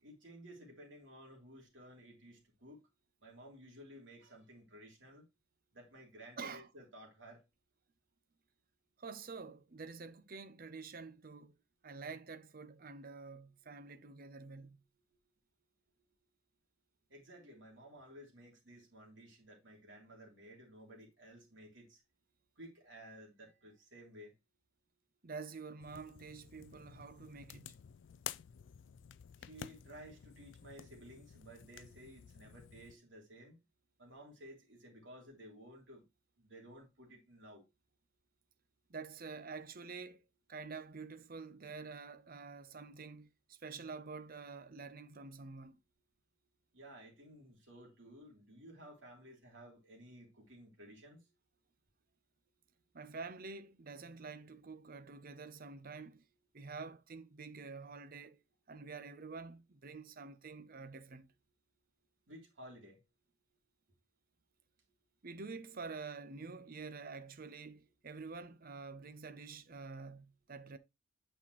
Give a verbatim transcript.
It changes depending on whose turn it is to cook. My mom usually makes something traditional that my grandparents uh, taught her. Oh, so there is a cooking tradition too. I like that food and uh, family together well. Exactly, my mom always makes this one dish that my grandmother made. Nobody else make it quick uh, that same way. Does your mom teach people how to make it? She tries to teach my siblings, but they say it's never tastes the same. My mom says it's because they won't, they don't put it in love. That's uh, actually kind of beautiful. There uh, uh, something special about uh, learning from someone. Yeah, I think so too. Do you have families have any cooking traditions? My family doesn't like to cook uh, together. Sometime we have think big uh, holiday and where everyone brings something uh, different. Which holiday? We do it for a new year. uh, Actually, everyone uh, brings a dish uh, that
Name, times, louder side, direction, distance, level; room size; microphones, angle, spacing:
voice 1, 0.0-2.8 3.2-5.2 5.7-7.4 17.1-22.0 22.6-24.3 29.4-33.6 34.0-36.0 36.4-37.7 46.7-51.2 62.3-63.0, equal, 70° right, 3.2 m, -55 dB
voice 2, 6.4-6.7 9.0-11.6 11.8-14.8 25.2-27.8 38.9-40.2 40.5-45.8 52.9-56.2 56.5-58.4 58.7-61.3 65.2-70.8, right 4 dB, 50° right, 0.7 m, -48 dB
sound 1, 25.8-32.9, left 9 dB, 65° left, 0.4 m, -51 dB
8.6 x 5.6 x 3.0 m
head